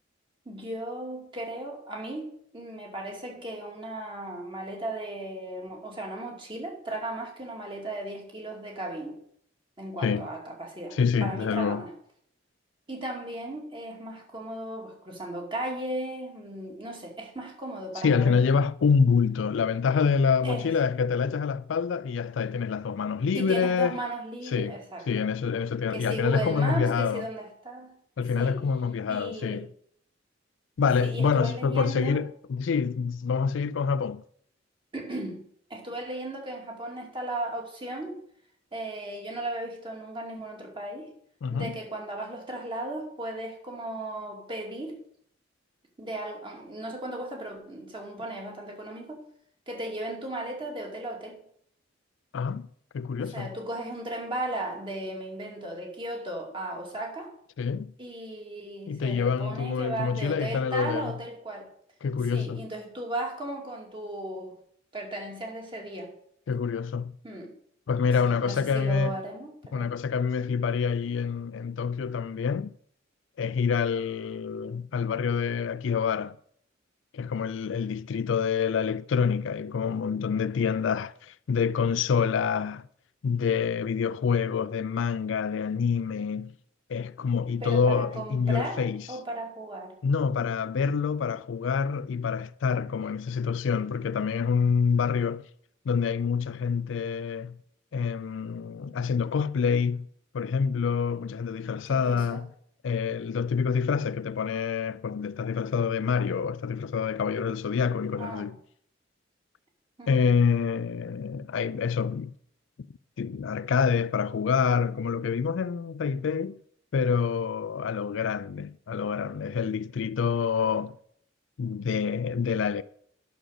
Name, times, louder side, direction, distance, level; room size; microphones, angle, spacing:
voice 1, 0.5-9.1 9.8-11.9 12.9-18.5 20.4-20.7 23.3-25.3 25.9-28.0 28.4-28.6 29.1-29.6 31.0-32.2 34.9-35.4 35.7-38.2 38.7-41.1 41.5-45.0 46.0-49.3 49.7-51.4 53.2-57.3 58.0-61.7 62.3-64.5 64.9-66.1 67.2-67.5 68.3-69.9 87.6-88.8 89.1-90.0 101.9-102.4 108.2-108.5 110.0-110.3, right 1 dB, 25° right, 2.4 m, -36 dB
voice 2, 10.9-11.8 18.0-24.0 24.5-24.8 25.1-27.3 28.2-29.7 30.8-34.2 41.4-41.8 52.3-52.7 52.9-53.5 57.6-57.9 58.9-61.2 62.0-62.7 66.5-67.2 67.9-69.1 69.7-72.8 73.4-76.4 77.1-82.9 83.2-86.5 86.9-89.1 90.0-95.5 95.9-97.6 97.9-100.1 100.3-102.5 102.8-108.6 110.1-112.3 113.2-116.6 116.9-121.0 121.6-122.8, left 6 dB, 70° left, 0.4 m, -27 dB
10.0 x 6.3 x 6.5 m
head